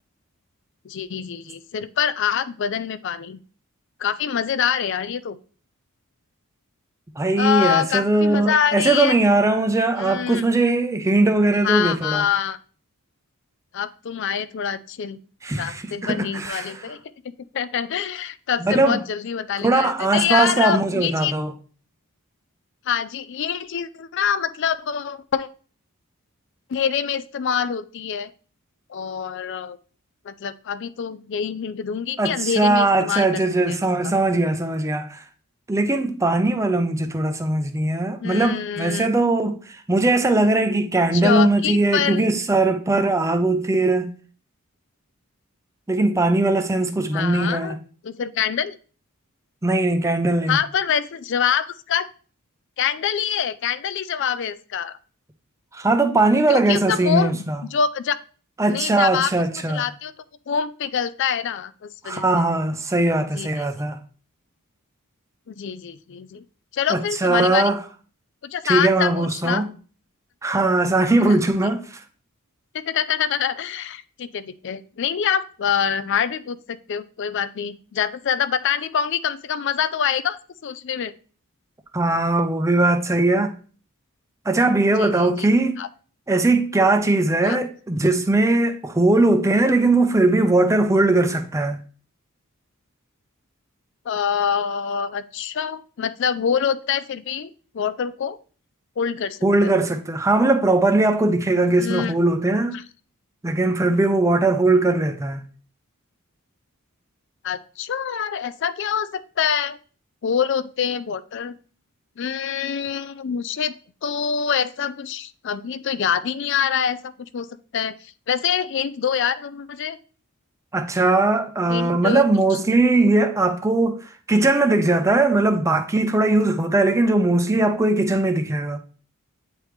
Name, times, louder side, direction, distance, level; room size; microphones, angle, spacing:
voice 1, 0.8-3.4 4.0-5.4 7.4-9.2 10.0-10.4 11.6-12.6 13.7-15.2 15.6-17.0 17.5-21.3 22.9-25.5 26.7-28.3 28.9-29.8 30.3-33.3 33.7-34.1 38.2-39.1 41.1-42.2 47.1-47.8 48.0-48.8 50.5-52.1 52.8-55.0 56.5-57.4 57.7-58.2 58.7-59.3 59.7-60.1 60.5-62.2 63.3-63.5 65.5-66.4 66.7-67.7 68.5-69.6 71.3-71.4 71.6-71.7 72.7-81.1 85.0-85.5 85.8-85.9 87.4-87.6 94.1-97.5 97.7-98.4 99.0-99.7 101.8-102.1 102.7-102.8 107.4-109.8 110.2-111.6 112.2-113.7 114.0-117.5 117.7-120.0 121.7-122.3 122.5-122.8, left 8 dB, 55° left, 0.4 m, -25 dB
voice 2, 7.2-12.2 15.4-16.9 18.6-19.0 19.6-21.5 32.2-35.2 35.7-44.1 45.9-47.8 49.6-50.6 55.7-57.6 58.6-59.8 62.0-64.0 66.9-67.8 68.6-69.7 70.4-72.0 81.9-83.5 84.5-85.8 86.3-91.8 99.4-102.8 103.4-105.4 120.7-128.8, right 2 dB, 15° right, 0.5 m, -20 dB
8.8 x 3.4 x 3.1 m
head